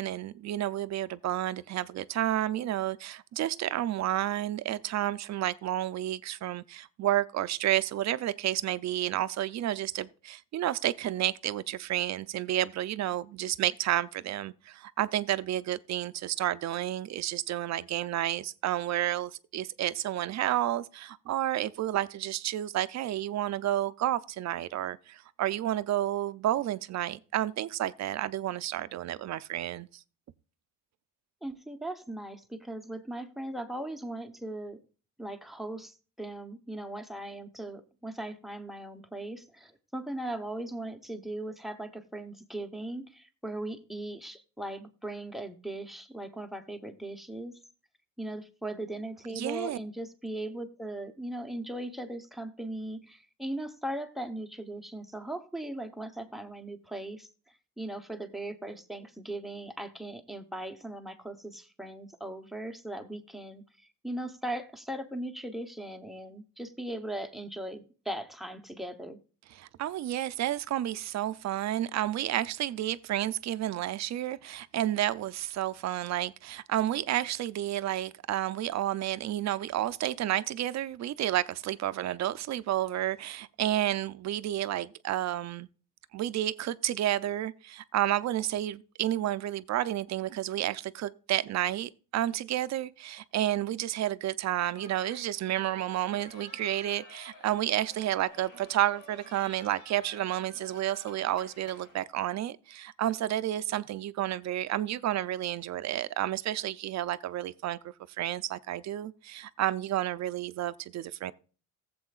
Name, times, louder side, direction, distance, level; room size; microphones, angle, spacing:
voice 1, 0.0-30.0 49.3-49.8 69.6-85.7 86.1-111.3, right 13 dB, 55° right, 0.5 m, -31 dB
voice 2, 31.4-34.8 35.2-47.5 48.2-69.2, right 1 dB, ahead, 0.9 m, -39 dB
sound 1, 94.7-102.0, left 1 dB, 80° left, 4.9 m, -51 dB
17.5 x 7.7 x 2.4 m
cardioid pair, 135°, 33 cm